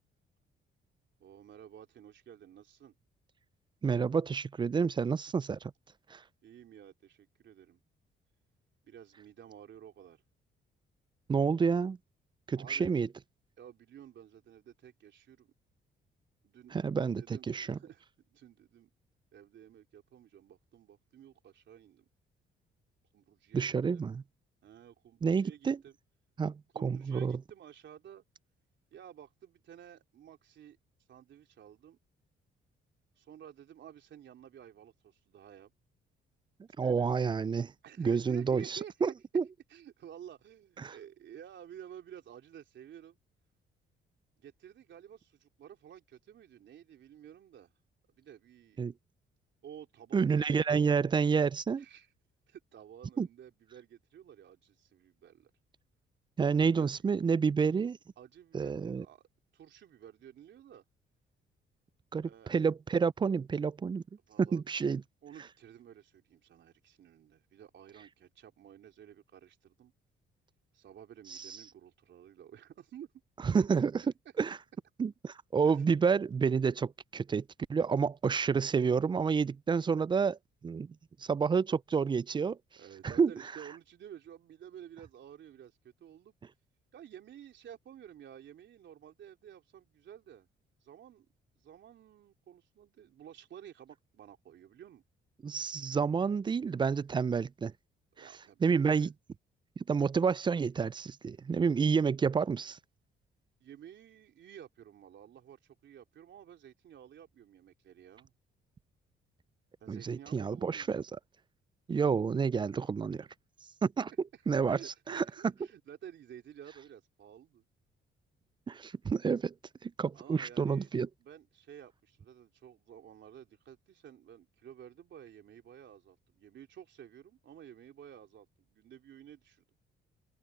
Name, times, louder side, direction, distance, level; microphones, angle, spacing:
voice 1, 1.2-2.9 6.4-7.8 8.8-10.2 12.5-12.9 13.6-15.5 16.4-16.7 17.2-18.0 18.3-18.9 19.3-22.1 23.1-24.0 24.6-25.9 26.7-28.2 28.9-30.8 31.1-32.0 33.2-35.7 36.8-37.1 37.8-39.1 39.7-43.2 44.4-47.7 48.1-48.8 49.6-51.0 51.8-52.1 52.5-55.5 56.4-56.9 58.2-59.2 59.5-60.8 62.2-62.6 64.3-64.6 65.2-69.9 70.7-73.1 75.6-75.8 82.8-86.3 86.9-90.5 90.8-91.3 91.6-95.0 98.2-99.1 103.6-108.3 109.8-110.9 112.8-112.9 114.3-114.4 114.7-117.6 120.1-120.9 121.2-129.6, right 10 dB, 65° right, 3.6 m, -52 dB
voice 2, 3.8-5.7 6.1-6.2 11.3-12.0 12.5-13.1 16.7-17.8 23.5-24.2 25.2-25.8 26.4-27.4 36.8-37.7 38.0-39.4 40.8-41.0 48.8-48.9 50.1-51.9 53.2-53.3 56.4-58.0 58.5-59.1 62.1-64.0 64.4-65.0 71.3-71.6 73.4-74.0 74.4-74.6 75.0-77.4 77.7-80.4 80.6-80.9 81.2-82.6 83.0-83.3 95.4-97.7 98.6-99.1 99.8-102.8 109.9-111.0 111.9-113.3 113.8-114.1 114.5-114.8 115.1-115.2 118.7-119.5 119.8-121.1, right 5 dB, 25° right, 0.3 m, -29 dB
cardioid pair, 90°, 20 cm